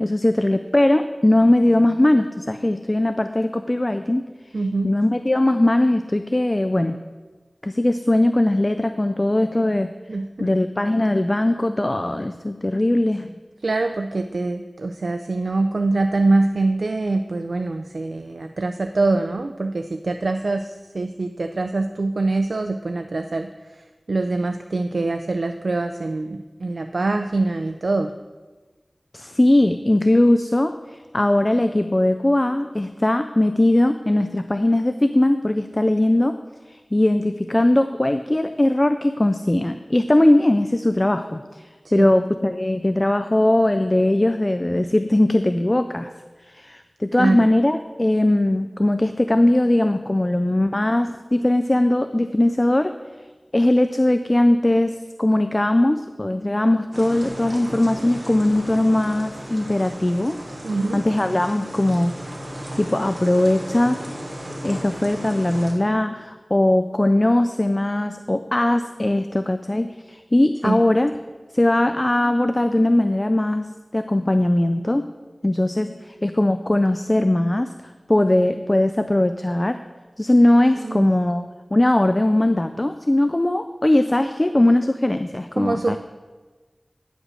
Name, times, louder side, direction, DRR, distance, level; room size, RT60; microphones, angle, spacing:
voice 1, 0.0-4.2 4.8-7.0 7.6-9.9 10.4-13.3 29.1-30.7 31.1-36.4 36.7-46.1 46.4-52.9 53.5-60.4 60.9-62.1 62.8-64.0 64.6-71.1 71.5-75.1 75.4-77.7 78.1-79.8 80.2-81.5 81.7-86.0, left 1 dB, 30° left, 9 dB, 0.4 m, -20 dB
voice 2, 4.5-4.9 10.1-10.5 13.6-28.1 41.9-42.1 47.2-47.5 60.6-61.0 70.6-70.8 80.8-81.1 85.6-86.0, right 2 dB, 85° right, 7 dB, 0.3 m, -24 dB
sound 1, 56.9-65.7, equal, 45° right, 2.5 m, -35 dB
9.7 x 5.1 x 6.3 m, 1.3 s
wide cardioid pair, 60°, 0 cm